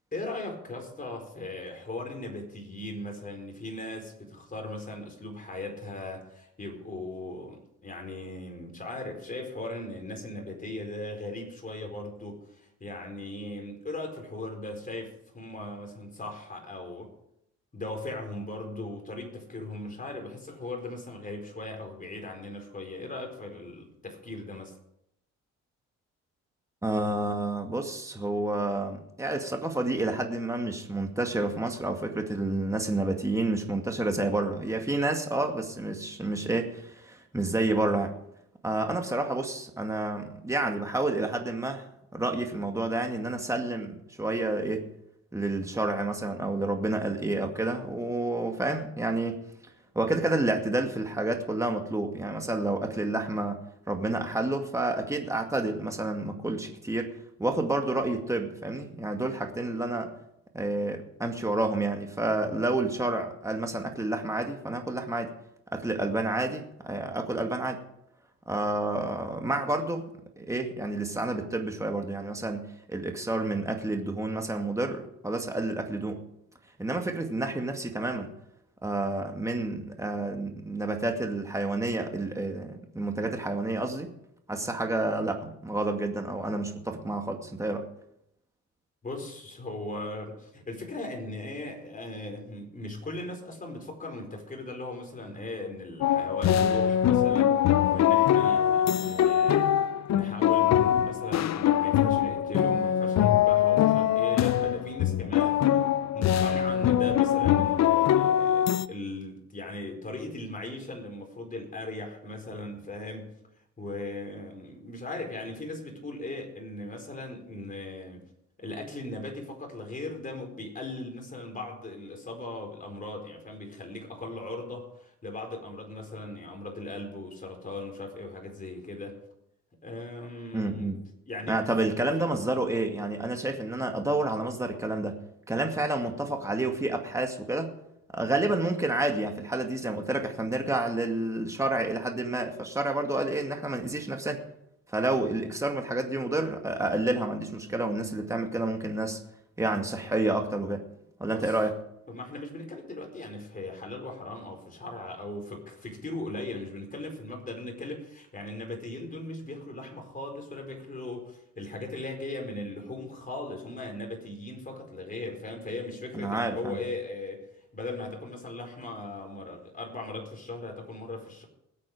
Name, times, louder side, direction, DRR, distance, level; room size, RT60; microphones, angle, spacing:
voice 1, 0.1-17.1 17.7-24.7 89.0-99.7 100.1-113.4 113.8-118.2 118.6-129.2 129.8-131.0 131.3-132.3 151.2-151.6 152.1-171.5, left 2 dB, 25° left, 2 dB, 4.6 m, -38 dB
voice 2, 26.8-38.1 38.6-41.9 42.1-44.9 45.3-49.5 49.9-53.6 53.9-60.1 60.5-65.3 65.7-67.8 68.5-70.1 70.4-76.2 76.8-78.3 78.8-84.1 84.5-87.9 130.5-131.0 131.5-135.2 135.5-137.7 138.1-144.4 144.9-149.2 149.6-150.9 151.2-151.8 166.1-166.8, right 2 dB, 10° right, 3 dB, 2.2 m, -29 dB
sound 1, 96.0-108.9, left 11 dB, 65° left, 0.7 m, -23 dB
20.5 x 8.6 x 5.0 m, 0.77 s
cardioid pair, 90°, 30 cm